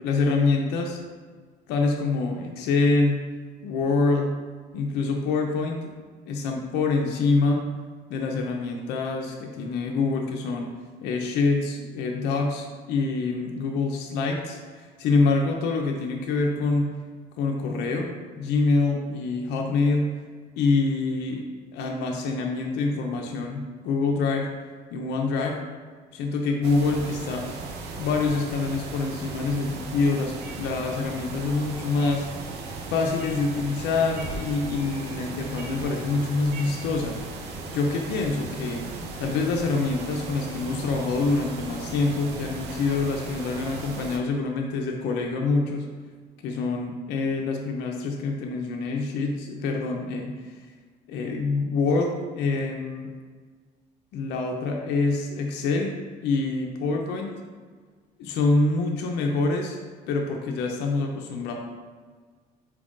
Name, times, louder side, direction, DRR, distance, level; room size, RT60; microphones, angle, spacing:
voice 1, 0.0-1.0 1.7-3.2 3.6-4.3 4.7-5.9 6.3-7.7 8.1-10.8 11.0-16.9 17.4-20.1 20.6-24.5 24.9-25.6 26.1-27.5 28.0-38.9 39.2-45.9 46.4-50.3 51.1-53.1 54.1-56.0 56.2-57.4 58.2-59.8 60.1-61.5, left 3 dB, 85° left, 1 dB, 0.5 m, -26 dB
sound 1, 26.6-44.2, right 3 dB, 85° right, 0.6 m, -36 dB
4.6 x 2.5 x 3.6 m, 1.5 s
cardioid pair, 110°, 17 cm